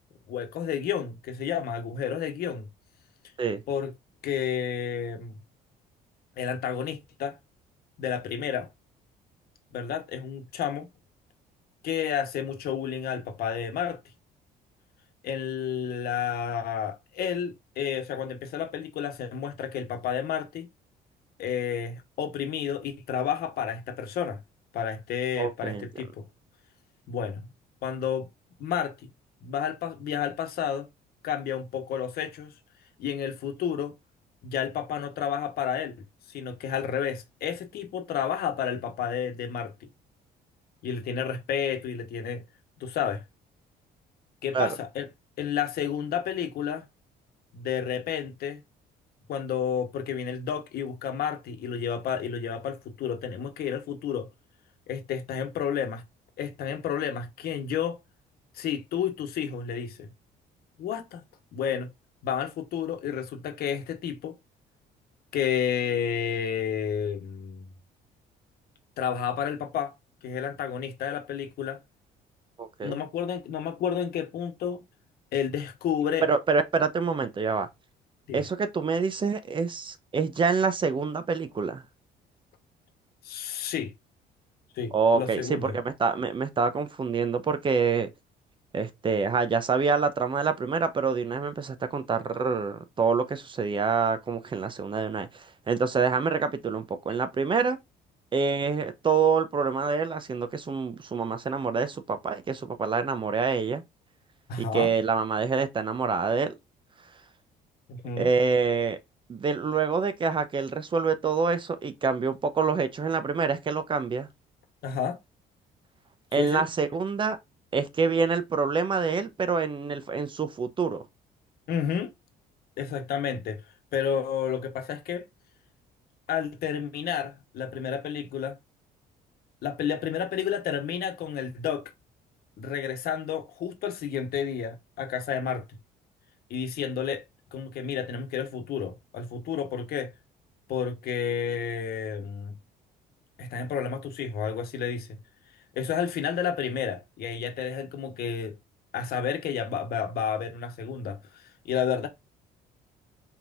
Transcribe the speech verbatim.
huecos de guión, que se llama agujeros de guión, Sí, porque el antagonista de la primera, ¿verdad? Es un chamo que hace mucho bullying al papá de Marty. En la, él, eh, o sea, cuando empieza la película se muestra que el papá de Marty es oprimido y trabaja para esta persona, para este, ok, para este entiendo. tipo. Bueno, cuando Marty va al pa- viaja al pasado, cambia un poco los hechos y en el futuro ya el papá no trabaja para él, sino que es al revés. Ese tipo trabaja para el papá de, de Marty y le tiene respeto y le tiene, tú sabes. ¿Qué Claro, pasa? En, en la segunda película, de repente, cuando, porque viene el Doc y busca a Marty y lo lleva para y lo lleva para el futuro, tenemos que ir al futuro. Este, estás en problemas, están en problemas. ¿Quién? Yo. Sí, tú y tus hijos, le dice. What the- Bueno, van al futuro y resulta que este tipo que mm, trabajaba para el papá, que es el antagonista de la película, no ok. me acuerdo en, no me acuerdo en qué punto él descubre. Pero, pero espérate un momento, ya va. Dime. Eso que tú me dices es, es ya en la segunda película. Sí, sí, la Ok, sí, porque segunda. me, está, me, me estaba confundiendo porque este, ajá, ya sabía la trama de la primera, pero de una vez me empezaste a contar todo lo que sucedía como que en la segunda de una vez. Entonces déjame recapitular un poco. En la primera, eh, todo el problema de él haciendo que su, su mamá se enamore de su papá y que su papá la enamore a ella y Ajá. que la mamá deje de estar enamorada de él. Ujú. Eh, de, luego de que, ajá, que él resuelve todo eso y cambia un poco los hechos en la primera, es que lo cambia. Ajá. Sí, En la sí. segunda es que viene el problema de él, pero en el, en su futuro. Ujú. Exactamente. Pero lo que pasa es que al terminar la primera película, la, pe- la primera película termina con el Doc regresando justo al siguiente día a casa de Marte y diciéndole como que mira, tenemos que ir al futuro. ¿Al futuro por qué? Porque mm, están en problemas tus hijos, algo así le dice. Eso es al final de la primera y ahí ya te dejan como que a saber que ya va, va va a haber una segunda. Y la verdad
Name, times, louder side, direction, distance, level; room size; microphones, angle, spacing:
voice 1, 0.3-2.7 3.7-3.9 4.2-5.4 6.4-7.4 8.0-8.7 9.7-10.9 11.8-14.0 15.2-20.7 21.4-24.4 24.7-26.2 27.1-27.5 27.8-28.3 28.6-29.0 29.4-30.9 31.2-32.5 33.0-33.9 34.4-35.9 36.3-39.9 40.8-42.4 42.8-43.2 44.4-45.1 45.4-46.8 47.5-48.6 49.3-54.3 54.9-56.0 56.4-58.0 58.5-60.1 60.8-61.2 61.5-61.9 62.2-64.4 65.3-67.7 69.0-69.9 70.2-71.8 72.8-74.8 75.3-76.3 78.3-78.5 83.2-83.9 84.8-85.8 104.5-104.9 107.9-108.3 114.8-115.2 116.4-116.6 121.7-122.1 122.8-123.6 123.9-125.2 126.3-128.6 129.6-131.9 132.6-135.6 136.5-137.2 137.5-140.1 140.7-142.5 143.4-145.1 145.8-148.5 148.9-152.1, left 8 dB, 65° left, 1.1 m, -31 dB
voice 2, 25.4-25.9 44.5-44.7 72.6-73.0 76.2-77.7 78.3-81.8 84.9-88.1 88.7-97.8 98.3-103.8 104.6-106.5 108.2-109.0 109.3-114.3 116.3-117.4 117.7-121.0, right 5 dB, 30° right, 0.7 m, -26 dB
4.5 x 3.6 x 2.5 m
cardioid pair, 110°, 17 cm